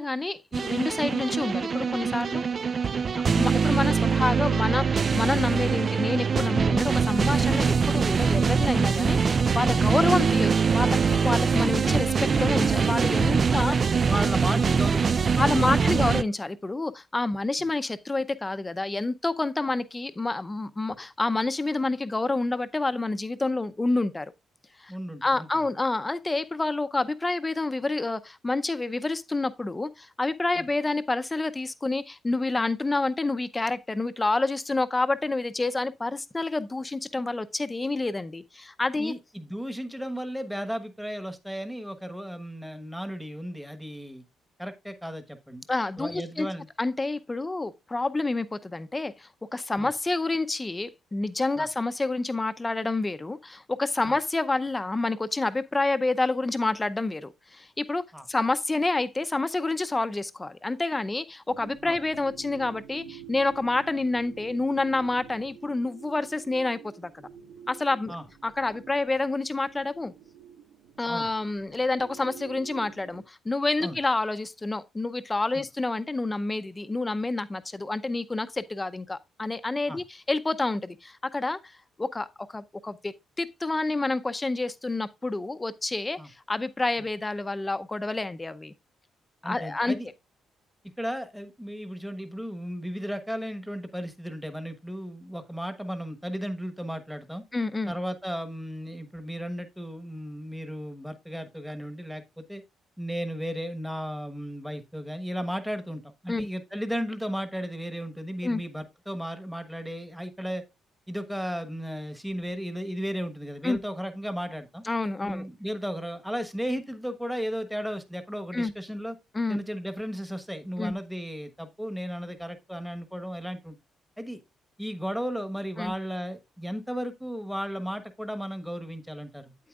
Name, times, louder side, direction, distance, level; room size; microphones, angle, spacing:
voice 1, 0.0-2.4 3.3-13.8 15.4-24.3 24.8-24.9 25.2-39.1 45.7-46.5 46.8-58.0 58.3-67.1 67.7-68.1 68.4-70.1 71.0-81.6 82.0-88.7 89.4-90.0 97.5-97.9 106.3-106.5 108.4-108.6 113.6-113.8 114.9-115.5 118.5-118.7 119.3-119.6 120.8-120.9 125.8-125.9, left 2 dB, 20° left, 0.7 m, -28 dB
sound 1, 0.5-16.2, right 5 dB, 40° right, 0.3 m, -23 dB
voice 2, 14.0-15.9 24.9-25.5 30.6-30.7 39.0-44.2 44.6-45.6 46.0-46.7 49.8-49.9 51.6-51.7 54.0-54.1 58.1-58.3 61.8-61.9 68.1-68.2 71.1-71.3 73.8-74.0 75.5-75.6 79.9-80.0 86.2-86.3 89.4-90.1 91.0-97.4 97.9-102.6 103.0-110.6 111.1-114.8 115.2-119.1 119.5-123.8 124.2-124.4 124.8-129.5, equal, ahead, 1.2 m, -35 dB
sound 2, 61.5-73.2, right 9 dB, 75° right, 2.2 m, -48 dB
8.5 x 8.4 x 2.4 m
cardioid pair, 90°, 0 cm